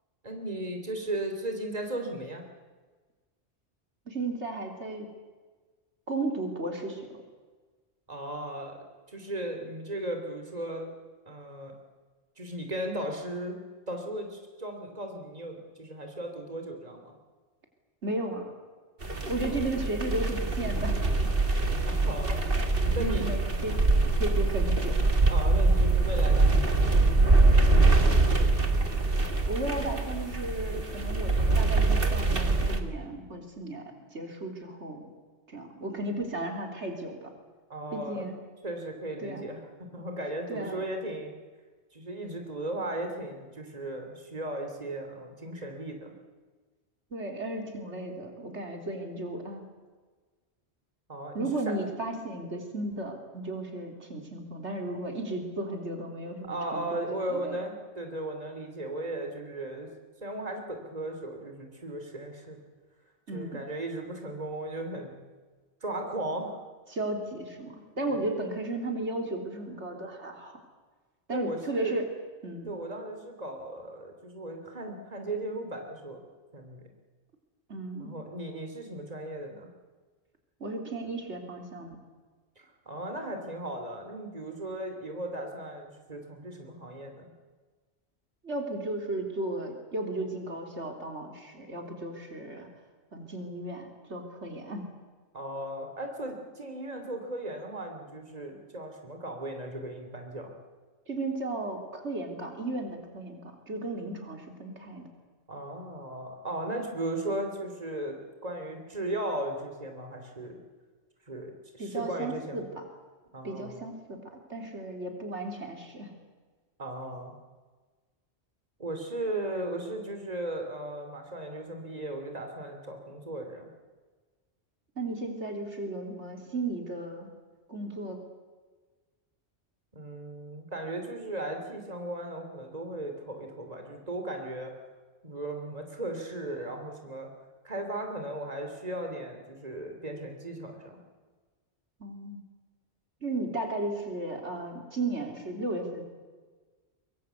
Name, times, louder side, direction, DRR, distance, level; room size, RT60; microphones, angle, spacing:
voice 1, 0.2-2.5 8.1-8.8 9.1-10.9 11.3-11.7 12.4-17.1 19.5-19.6 21.8-22.5 22.9-23.3 25.3-28.4 37.7-38.3 38.6-41.3 41.9-46.1 51.1-51.7 56.4-59.9 60.2-62.6 63.3-65.2 65.8-66.6 71.3-72.0 72.7-76.2 76.5-76.8 78.0-79.7 82.6-87.3 95.3-100.5 105.5-108.2 108.4-110.5 111.3-112.6 113.3-113.8 116.8-117.3 118.8-123.7 129.9-134.7 135.2-137.3 137.6-141.0, right 1 dB, 35° right, 4 dB, 3.2 m, -36 dB
voice 2, 4.1-5.1 6.1-7.2 18.0-18.5 19.3-21.3 23.0-23.8 24.2-25.1 29.4-33.8 34.1-35.0 35.5-37.3 37.9-38.4 39.2-39.5 40.5-40.8 47.1-49.6 51.3-57.6 63.3-63.6 66.9-70.6 71.3-72.1 72.4-72.7 77.7-78.2 80.6-82.0 88.4-92.7 93.1-94.8 101.1-105.1 111.8-112.8 113.4-116.1 125.0-127.3 127.7-128.2 142.0-142.5 143.2-146.0, right 2 dB, 85° right, 3 dB, 3.8 m, -35 dB
sound 1, 19.0-32.8, right 3 dB, 55° right, 2.3 m, -24 dB
23.5 x 23.0 x 8.3 m, 1.4 s
omnidirectional pair, 1.1 m